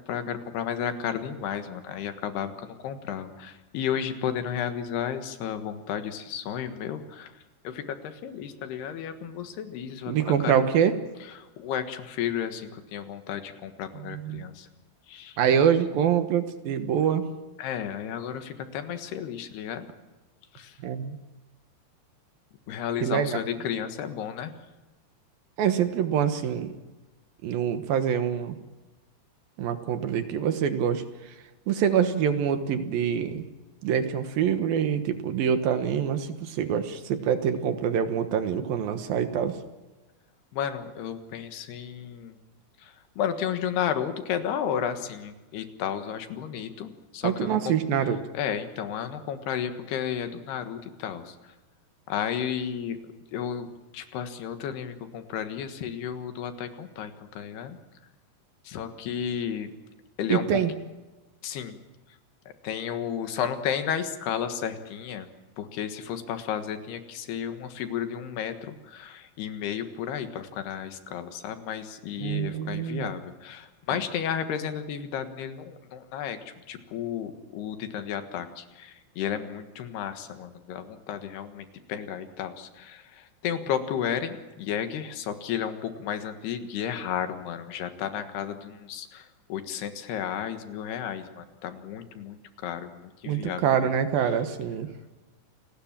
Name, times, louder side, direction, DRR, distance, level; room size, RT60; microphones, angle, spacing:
voice 1, 0.1-7.3 7.7-10.1 10.4-10.6 11.3-14.7 15.1-15.4 17.6-19.9 20.5-20.8 22.7-24.5 40.5-42.4 42.8-47.7 48.0-51.5 52.1-53.0 53.3-53.7 53.9-57.8 58.7-59.7 60.2-60.5 61.4-61.8 62.6-65.3 65.6-93.9, left 8 dB, 75° left, 8 dB, 3.5 m, -33 dB
voice 2, 10.1-10.9 13.9-14.5 15.4-17.2 20.8-21.2 23.0-23.4 25.6-26.7 27.4-28.6 29.6-31.3 31.7-33.4 33.8-39.6 47.2-48.2 60.3-60.7 72.2-73.1 93.2-94.9, right 8 dB, 65° right, 9 dB, 2.8 m, -25 dB
29.0 x 19.5 x 7.4 m, 1.2 s
omnidirectional pair, 4.8 m